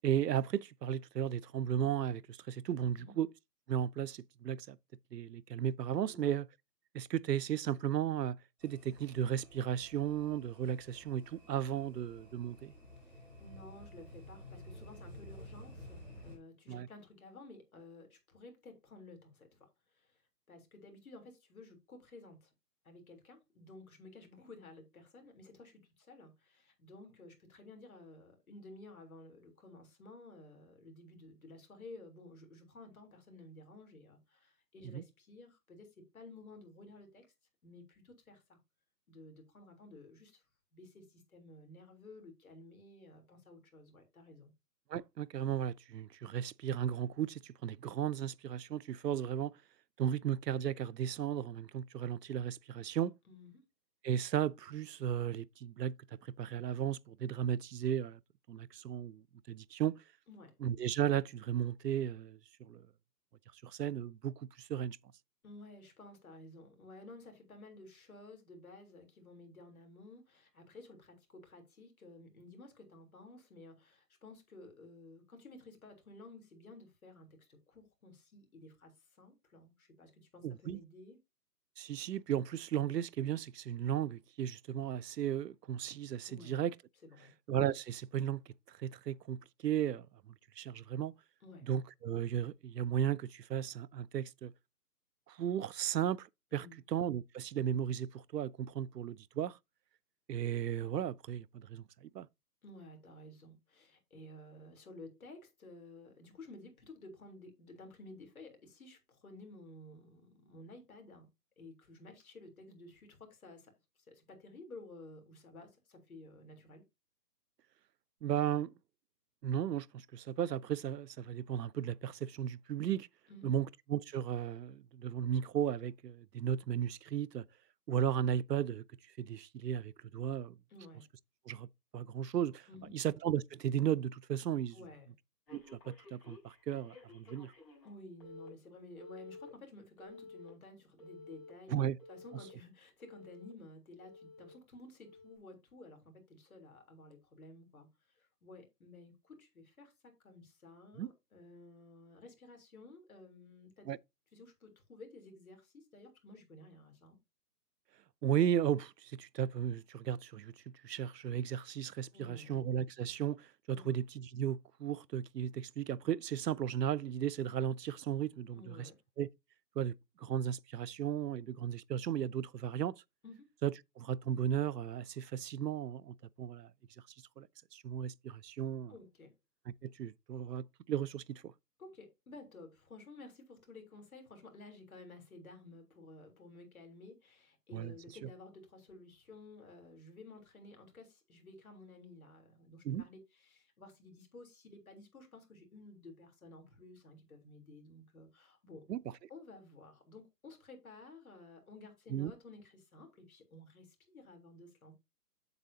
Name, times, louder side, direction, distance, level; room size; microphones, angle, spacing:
voice 1, 0.0-3.3 3.7-4.8 5.1-6.5 6.9-8.4 8.6-12.7 16.7-16.9 34.8-35.0 44.9-49.5 50.0-53.1 54.0-55.9 56.2-58.2 58.5-60.0 60.6-62.9 63.6-65.0 80.4-80.8 81.8-86.7 87.5-88.4 88.7-90.1 90.6-91.1 91.7-94.5 95.3-96.7 96.9-99.6 100.3-102.3 118.2-118.7 119.4-123.1 123.4-127.4 127.9-128.8 129.2-130.5 131.5-131.7 131.9-134.8 135.5-137.5 141.7-142.0 151.0-151.1 153.9-154.0 158.2-160.5 160.8-168.7 169.2-169.3 169.8-172.9 173.6-176.7 177.4-177.5 177.7-178.9 179.8-181.5 187.7-187.9 192.8-193.1 198.9-199.0 202.1-202.3, right 10 dB, 85° right, 0.6 m, -35 dB
sound 1, 8.6-16.4, left 1 dB, 5° right, 4.2 m, -52 dB
voice 2, 13.0-20.2 20.5-22.5 22.8-37.3 37.6-38.6 39.1-40.4 40.7-44.5 53.3-53.6 60.3-60.5 65.4-81.2 86.3-86.6 87.0-87.3 91.4-91.7 96.6-96.8 102.6-111.3 111.6-113.7 114.1-116.8 123.3-123.6 130.7-131.1 132.7-132.9 134.7-135.1 137.8-153.9 154.3-157.2 162.1-162.6 163.7-164.0 168.5-169.0 173.2-173.5 178.9-179.3 181.8-198.8 199.3-204.9, left 2 dB, 60° left, 3.6 m, -54 dB
Telephone, 135.5-137.9 138.2-138.5 139.0-139.5 140.0-140.5 141.0-141.5 142.0-142.5 143.0-143.5 144.0-144.5 145.0-145.4, left 3 dB, 35° left, 5.9 m, -52 dB
8.0 x 7.4 x 2.8 m
hypercardioid pair, 170°, 48 cm